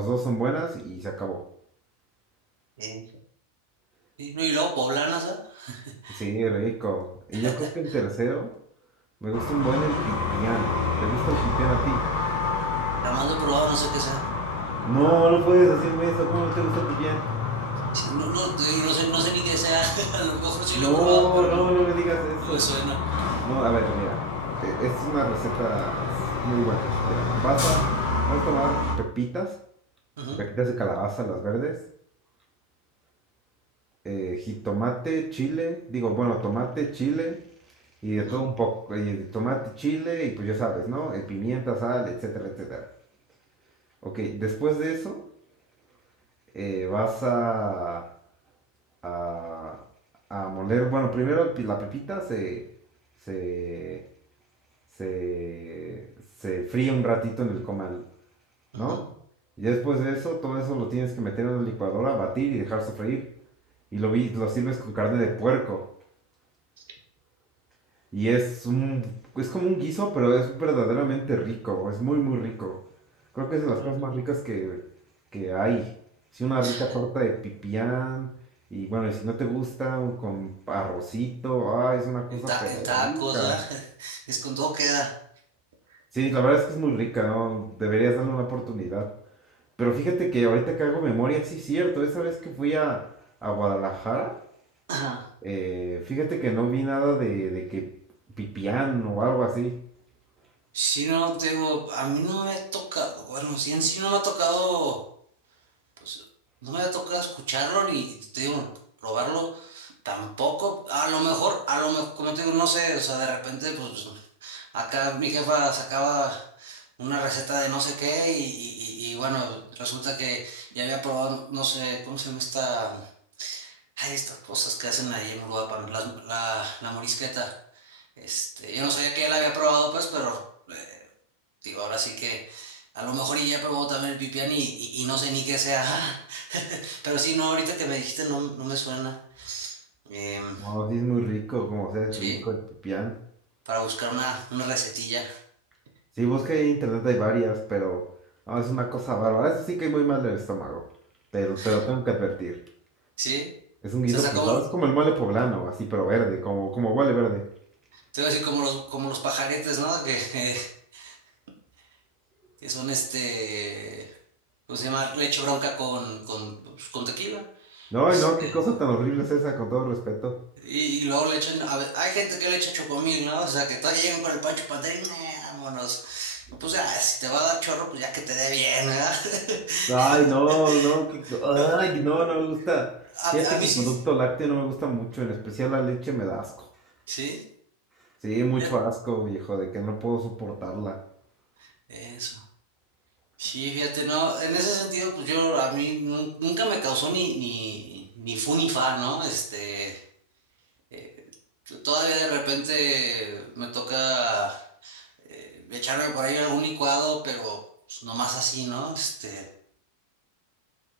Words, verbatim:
Las dos son buenas y se acabó. Sí. Y luego poblanas, ¿eh? Sí, rico. Y yo creo que el tercero me gusta un buen el pipián. ¿Te gusta el pipián a ti? Jamás lo he probado, no sé qué sea. No, no puedes decirme eso. ¿Cómo te gusta el pipián? Sí, no, no, no, sé, no sé ni qué sea. A lo mejor sí lo he probado. No, pero no, no me digas eso. No me suena. No, a ver, mira. Es una receta muy buena. Mira, vas a, vas a tomar pepitas. Uh-huh. Pepitas de calabaza, las verdes. Eh, jitomate, chile, digo, bueno, tomate, chile y de todo un poco, y de tomate, chile y pues ya sabes, ¿no? Eh, pimienta, sal, etcétera, etcétera. Ok, después de eso eh, vas a, a a moler, bueno, primero la pepita se se se, se fríe un ratito en el comal, ¿no? Uh-huh. Y después de eso, todo eso lo tienes que meter en la licuadora, batir y dejar sofreír. Y lo, lo sirves con carne de puerco. Y es un es como un guiso, pero es verdaderamente rico. Es muy, muy rico. Creo que es de las cosas más ricas que, que hay. Sí, una rica torta de pipián. Y bueno, y si no te gusta, con arrocito. Ah, es una cosa en tacos, es con todo queda. Sí, la verdad es que es muy rica, ¿no? Deberías darle una oportunidad. Pero fíjate que ahorita que hago memoria, sí es cierto. Esa vez que fui a... a Guadalajara, eh, fíjate que no vi nada de, de que pipián o algo así. Sí, no, tengo, a mí no me ha tocado, bueno, sí en sí no me ha tocado, pues, no me ha tocado escucharlo ni, te digo, probarlo tampoco, a lo mejor, a lo mejor, como te digo, no sé, o sea, de repente, pues, acá mi jefa sacaba una receta de no sé qué y, y, y bueno, resulta que ya había probado, no sé, ¿cómo se llama esta...? Hay estas cosas que hacen ahí en Uruguay, la, la, la morisqueta. Este, yo no sabía que él había probado, pues, pero eh, digo, ahora sí que a lo mejor ya he probado también el pipián y, y, y no sé ni qué sea. Pero sí, no, ahorita que me dijiste no, no me suena. Eh, no, sí es muy rico, como sea, es sí, rico el pipián. Para buscar una, una recetilla. Sí, busca en internet, hay varias, pero no, es una cosa bárbara. Eso sí que hay muy mal del estómago, pero te lo tengo que advertir. ¿Sí? Es un guiso, o sea, como... es como el mole poblano, así, pero verde, como, como mole verde. Te voy a decir como los, como los pajaretes, ¿no? Que, que son este, ¿cómo se llama? Leche bronca con, con, con tequila. No, pues, no, qué eh, cosa tan horrible es esa, con todo respeto. Y, y luego le echan, a ver, hay gente que le echa chocomil, ¿no? O sea, que todavía llegan con el pancho padrín, vámonos. Pues ya, si te va a dar chorro, pues ya que te dé bien, ¿verdad? Ay, no, no, ay, no, no me gusta. Fíjate que el sí. producto lácteo no me gusta mucho, en especial la leche me da asco. ¿Sí? Sí, mucho asco, viejo, de que no puedo soportarla. Eso. Sí, fíjate, no, en ese sentido, pues yo, a mí nunca me causó ni, ni, ni fu ni fa, ¿no? Este, eh, todavía de repente me toca eh, echarme por ahí algún licuado, pero pues, nomás así, ¿no? Este...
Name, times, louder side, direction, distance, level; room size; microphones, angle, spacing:
voice 1, 0.0-1.4 6.2-8.5 9.2-12.1 14.9-17.3 20.7-22.6 23.4-24.2 24.6-26.1 26.4-27.9 28.3-29.6 30.4-31.8 34.0-37.4 38.0-42.9 44.0-45.3 46.5-48.1 49.0-49.8 50.3-52.7 53.3-54.0 55.0-56.1 56.4-58.0 58.8-59.0 59.6-63.3 63.9-65.9 68.1-72.8 73.3-74.8 75.3-75.9 76.3-78.3 78.7-83.6 86.1-89.1 89.8-93.1 93.4-94.4 95.4-97.9 98.4-99.8 140.6-142.6 142.8-143.2 146.2-148.1 148.5-150.8 151.3-152.6 153.8-157.5 167.9-170.4 179.9-183.0 183.3-186.7 188.2-191.0, right 3 dB, 10° right, 0.4 m, -26 dB
voice 2, 4.2-6.3 7.3-8.0 13.0-14.3 17.9-21.7 22.4-23.0 30.2-30.4 38.2-38.4 58.7-59.0 73.6-74.0 76.6-77.0 82.5-85.1 94.9-95.3 100.7-105.0 106.0-106.2 106.6-108.7 109.0-123.1 123.4-130.4 130.7-131.0 131.6-139.8 140.1-140.7 142.1-142.4 143.7-145.4 151.6-151.9 153.2-153.5 154.1-154.6 157.9-161.2 162.6-164.2 164.7-168.5 170.6-180.2 180.5-181.0 181.2-182.4 183.2-184.0 187.1-187.4 188.6-188.7 191.6-192.4 193.4-200.0 200.9-201.1 201.7-207.6 207.9-209.5, right 4 dB, 60° right, 0.6 m, -28 dB
sound 1, 9.3-28.9, left 3 dB, 50° left, 0.6 m, -28 dB
2.9 x 2.0 x 3.5 m
figure-of-eight pair, 90°, 0 cm